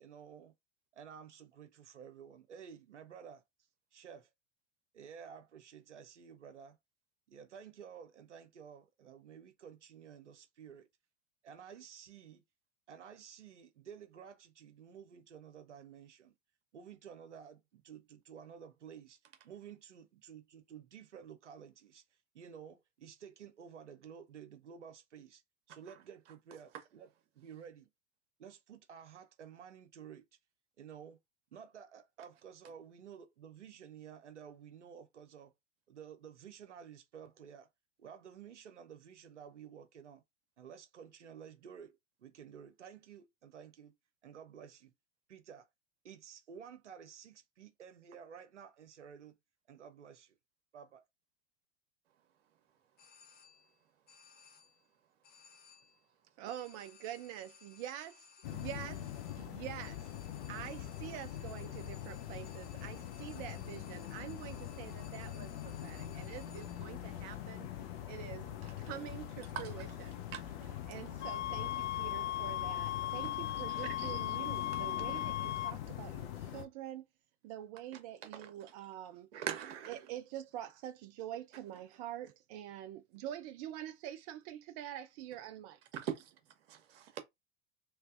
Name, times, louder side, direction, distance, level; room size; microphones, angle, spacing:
voice 1, 0.0-0.5 0.9-4.3 4.9-6.8 7.3-10.9 11.4-12.4 12.9-16.3 16.7-25.4 25.7-27.1 27.4-27.9 28.4-30.2 30.8-31.2 31.5-35.5 35.9-37.7 38.0-40.2 40.6-43.9 44.2-44.9 45.3-45.7 46.0-49.4 49.7-50.3 50.7-51.1, right 7 dB, 85° right, 0.6 m, -52 dB
sound 1, 53.0-53.8 54.1-54.9 55.2-56.1 56.5-67.0, left 6 dB, 25° left, 0.9 m, -61 dB
voice 2, 56.4-59.1 59.3-60.1 60.5-67.7 68.1-70.2 70.9-77.0 77.4-79.3 79.9-85.8, right 11 dB, 40° right, 0.4 m, -46 dB
sound 2, 58.4-76.7, left 11 dB, 55° left, 0.9 m, -43 dB
sound 3, 71.2-75.8, left 13 dB, 75° left, 0.6 m, -37 dB
voice 3, 73.7-74.4 74.7-75.3 78.3-78.5 79.3-80.1 85.9-86.3 86.7-87.2, right 9 dB, 60° right, 1.1 m, -43 dB
3.2 x 3.0 x 2.4 m
figure-of-eight pair, 85°, 35 cm